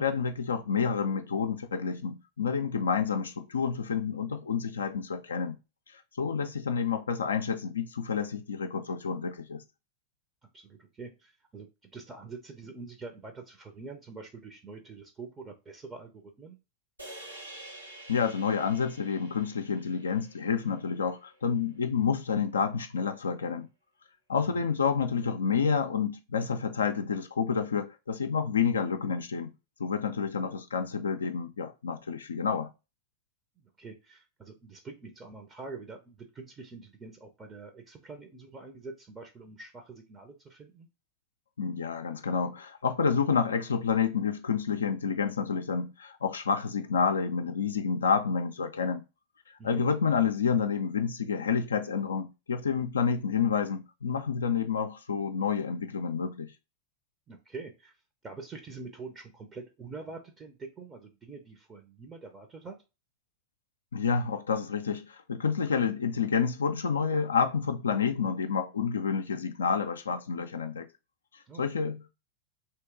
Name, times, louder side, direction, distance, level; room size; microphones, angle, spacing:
voice 1, 0.0-5.6 5.9-9.6 18.1-23.7 24.3-29.5 29.8-32.7 41.6-49.0 49.5-56.5 63.9-70.9 71.3-72.1, left 6 dB, 70° left, 0.3 m, -29 dB
voice 2, 10.5-16.6 24.4-24.7 33.6-40.9 49.6-49.8 57.3-57.9 58.2-62.8 71.5-71.6, right 4 dB, 20° right, 0.6 m, -45 dB
sound 1, 17.0-21.4, right 1 dB, 90° right, 1.5 m, -48 dB
2.9 x 2.9 x 3.4 m
figure-of-eight pair, 90°, 0 cm